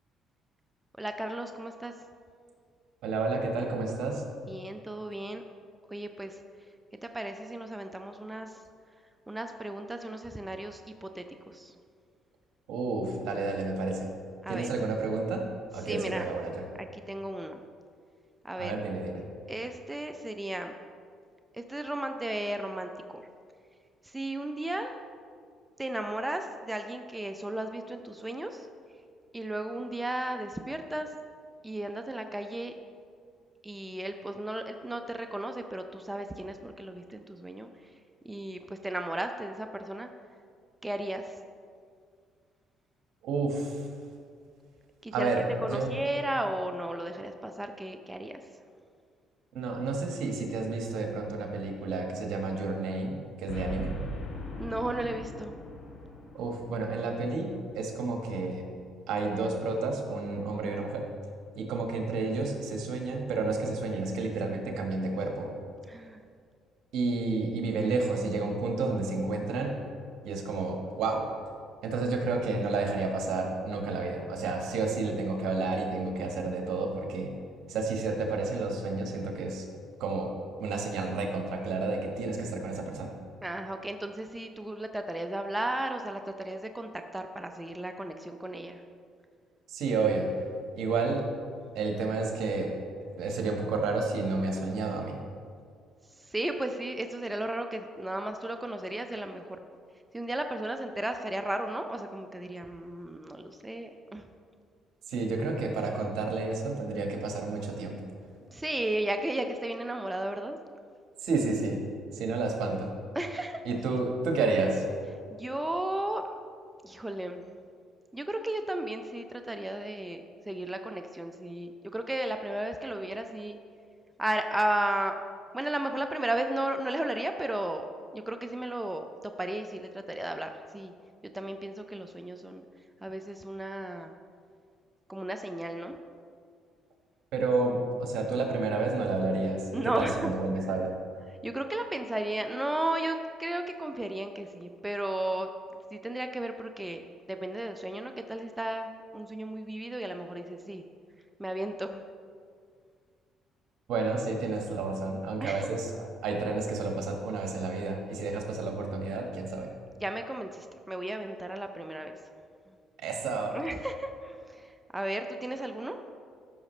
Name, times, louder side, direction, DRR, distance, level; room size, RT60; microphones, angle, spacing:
voice 1, 1.0-1.9 4.5-5.4 5.9-6.3 7.0-8.6 9.3-11.7 14.4-14.7 15.9-16.3 16.9-17.6 18.4-18.7 19.5-20.7 21.5-23.2 24.0-25.0 25.8-28.7 29.3-31.1 31.6-32.7 33.6-37.7 38.2-40.1 40.8-41.3 45.0-45.3 45.6-48.4 54.6-55.5 65.9-66.2 83.4-88.8 96.2-99.5 100.1-104.2 108.5-110.6 113.1-113.6 115.3-116.3 116.8-117.5 118.1-123.6 124.2-125.2 125.5-127.9 128.1-130.9 131.3-132.6 133.0-134.1 135.1-136.0 139.7-140.3 141.4-150.8 151.4-152.0 155.4-155.7 160.0-162.3 163.5-166.0, right 1 dB, 10° right, 6 dB, 0.6 m, -34 dB
voice 2, 3.0-4.2 12.7-14.1 14.5-15.4 15.7-16.6 18.6-19.2 43.2-43.9 45.1-46.0 49.5-54.0 56.3-58.7 59.1-61.1 61.5-65.5 66.9-69.8 70.2-71.2 71.8-77.3 77.7-79.6 80.0-80.3 80.6-83.1 89.7-90.3 90.7-91.2 91.7-92.7 93.2-95.2 105.1-108.0 111.2-111.8 112.1-112.9 113.6-114.9 137.3-140.9 153.9-155.9 156.2-159.7 163.0-163.6, right 3 dB, 75° right, 2 dB, 1.5 m, -30 dB
Boom, 53.5-57.9, equal, 70° left, 2.4 m, -40 dB
13.5 x 6.2 x 3.3 m, 2.1 s
supercardioid pair, 80°, 0 cm